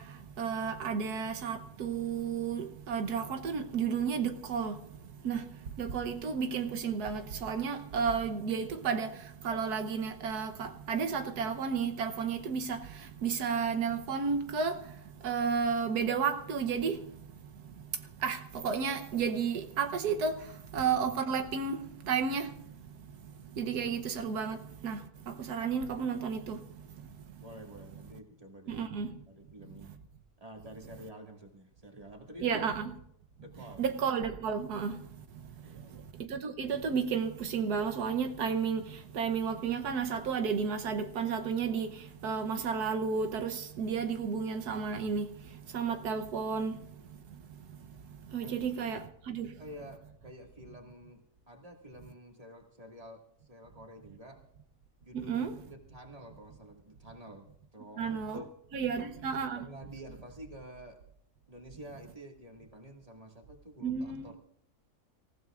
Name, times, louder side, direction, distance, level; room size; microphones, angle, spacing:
voice 1, 0.0-27.4 28.7-29.2 32.4-32.9 33.8-49.5 55.1-55.6 58.0-58.4 58.7-59.6 63.8-64.3, right 6 dB, 85° right, 1.5 m, -33 dB
voice 2, 27.4-28.9 29.3-30.0 30.4-32.6 33.4-33.8 35.6-36.0 48.4-48.5 49.3-51.2 51.5-54.4 55.0-57.5 57.7-58.5 58.8-61.0 61.5-64.4, equal, 25° right, 2.1 m, -49 dB
26.5 x 16.0 x 2.5 m
omnidirectional pair, 1.6 m